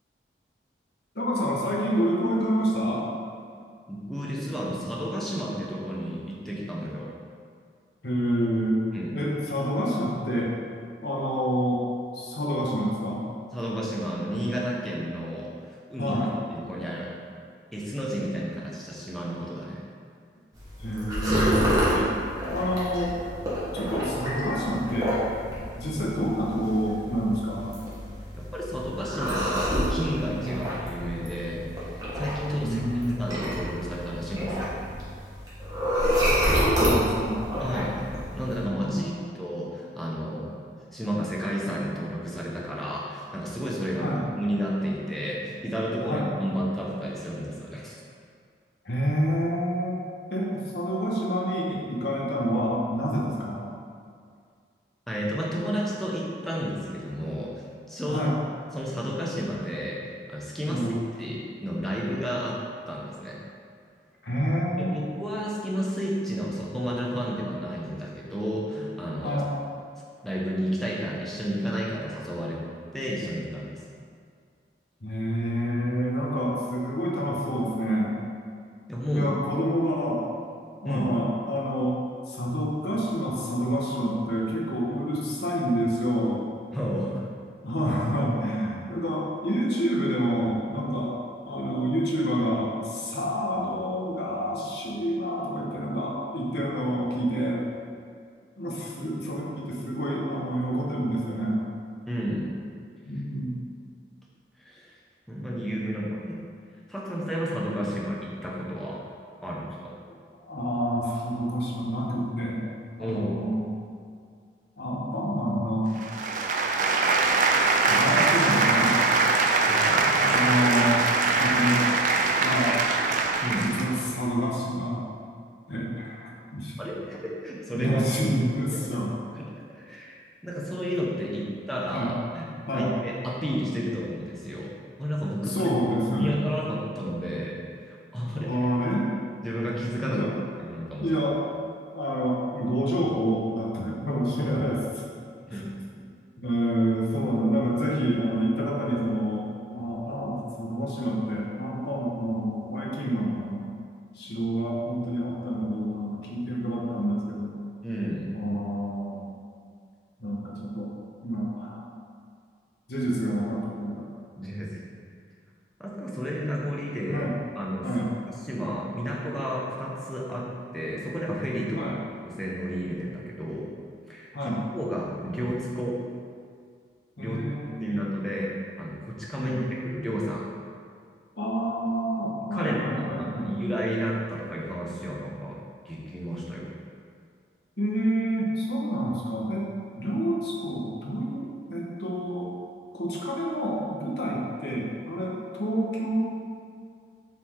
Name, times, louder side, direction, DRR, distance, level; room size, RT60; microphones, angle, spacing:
voice 1, 1.1-3.0 8.0-8.8 9.1-10.5 11.0-11.8 12.1-13.2 16.0-16.3 20.8-22.1 22.5-23.2 23.7-25.2 25.7-27.7 30.3-30.7 32.6-33.2 36.0-36.2 36.5-37.4 38.8-39.2 44.0-44.2 46.0-46.3 48.8-50.0 50.3-53.7 58.1-58.4 60.7-61.0 64.2-65.1 69.2-69.6 75.0-78.2 79.1-80.2 80.8-82.0 82.3-86.4 87.6-91.1 91.4-97.6 98.6-101.6 103.0-103.6 110.4-112.6 113.0-113.7 114.8-115.9 117.8-119.0 120.1-121.1 121.3-121.9 122.4-122.8 123.5-125.0 125.7-126.8 127.7-129.1 131.9-132.1 132.7-132.9 135.5-136.4 138.3-139.1 140.0-140.3 141.0-141.4 141.9-145.0 145.5-145.6 146.4-153.7 154.1-157.5 158.3-159.3 160.2-160.9 161.2-161.9 162.9-164.1 167.1-167.3 167.8-168.1 171.7-172.0 174.3-174.6 177.2-177.9 179.4-179.6 181.4-183.5 187.8-192.5 192.9-196.2, equal, 75° left, -3 dB, 1.3 m, -28 dB
voice 2, 3.9-7.1 8.9-9.1 13.5-16.2 16.5-17.1 17.7-19.8 28.3-32.8 33.2-34.8 37.6-38.0 38.3-39.1 39.4-40.5 40.9-48.0 55.1-58.2 58.7-60.0 60.3-60.8 61.2-62.6 62.9-63.4 64.3-64.4 64.8-69.4 70.2-72.6 72.9-73.8 78.9-79.3 80.8-81.0 86.7-87.2 102.1-102.5 104.6-104.9 105.3-106.4 106.9-109.0 109.4-110.0 113.0-113.4 119.7-120.2 123.4-123.7 126.8-128.4 128.9-129.1 129.3-129.5 129.7-135.8 136.1-137.6 137.9-138.7 139.4-140.3 140.6-141.2 145.5-145.7 146.0-146.1 157.8-158.3 164.4-164.8 165.8-167.3 167.5-167.9 168.3-170.5 170.7-171.9 172.2-173.7 174.1-176.0 177.2-177.4 177.8-178.5 178.8-180.5 182.5-185.6 185.8-186.7, equal, ahead, -5 dB, 1.1 m, -32 dB
sound 1, 20.5-38.6, equal, 20° right, 1.6 m, -29 dB
sound 2, 116.0-124.0, right 3 dB, 45° right, 0.5 m, -22 dB
7.2 x 4.4 x 4.7 m, 2.1 s
head